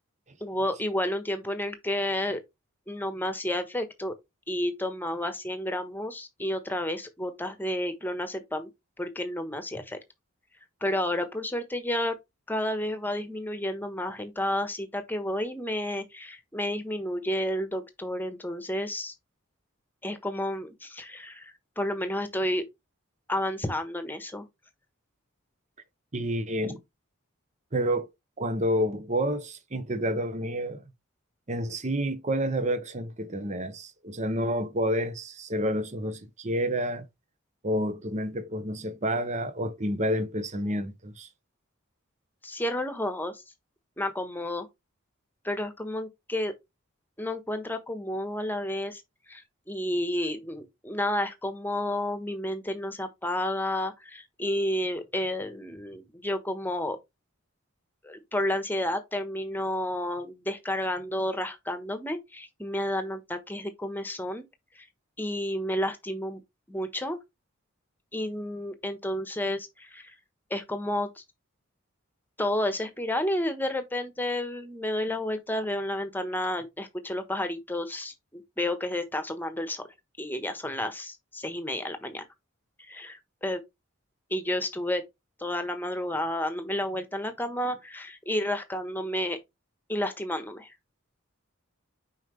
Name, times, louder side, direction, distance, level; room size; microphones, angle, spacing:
voice 1, 0.4-2.4 2.9-4.1 4.5-8.7 9.0-10.0 10.8-12.1 12.5-19.1 20.0-22.6 23.3-24.5 42.4-43.4 44.0-44.7 45.4-46.5 47.2-49.0 49.3-49.4 49.7-57.0 58.0-64.4 64.7-64.9 65.2-66.4 66.7-67.2 68.1-70.1 70.5-71.2 72.4-79.8 80.2-82.2 82.9-83.6 84.3-85.0 85.4-89.4 89.9-90.7, left 1 dB, 10° left, 1.2 m, -31 dB
voice 2, 26.1-26.8 27.7-28.1 28.4-30.8 31.5-37.0 37.6-41.3, equal, 35° right, 1.0 m, -29 dB
5.7 x 5.2 x 3.2 m
head